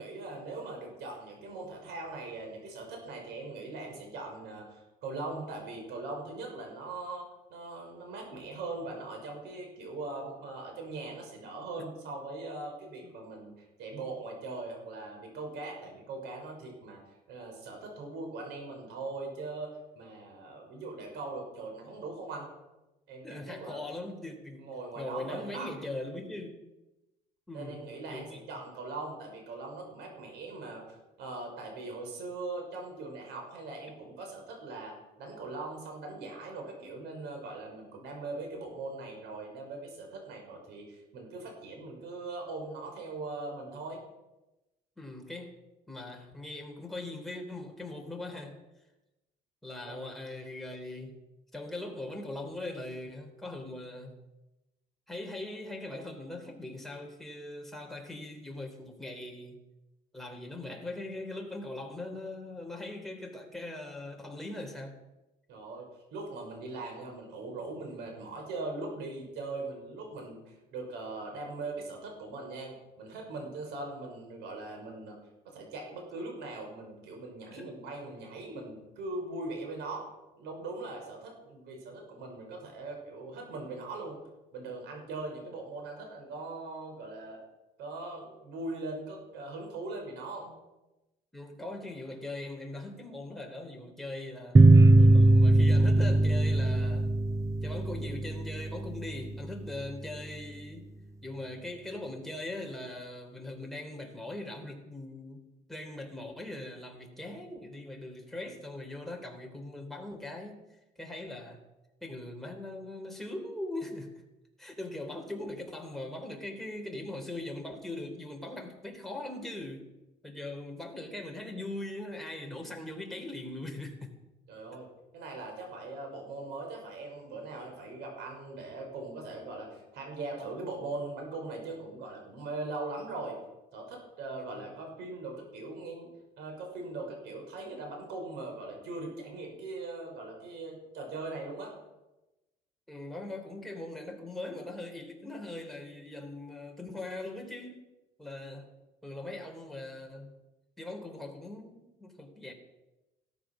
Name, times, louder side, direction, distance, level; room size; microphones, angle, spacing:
voice 1, 0.0-7.2 7.5-19.7 20.0-22.5 23.1-23.8 24.6-25.7 27.5-30.8 31.2-44.0 49.8-50.0 65.5-75.2 75.4-80.1 80.4-84.2 84.5-87.4 87.8-90.5 124.5-124.9 125.1-133.4 133.7-136.1 136.4-141.7, right 3 dB, 85° right, 6.1 m, -40 dB
voice 2, 23.2-26.6 27.5-28.4 45.0-45.6 45.9-48.6 49.6-51.2 51.5-54.2 55.1-59.6 60.1-65.0 77.5-77.8 91.3-94.6 95.0-97.1 97.6-100.9 101.2-110.6 111.0-111.6 112.0-114.1 114.6-119.9 120.2-124.1 134.4-134.7 142.9-147.8 148.2-148.7 149.0-150.3 150.8-152.5, left 2 dB, ahead, 3.8 m, -41 dB
sound 1, 94.6-99.7, right 2 dB, 20° right, 0.7 m, -21 dB
16.5 x 13.5 x 6.3 m
cardioid pair, 110°, 17 cm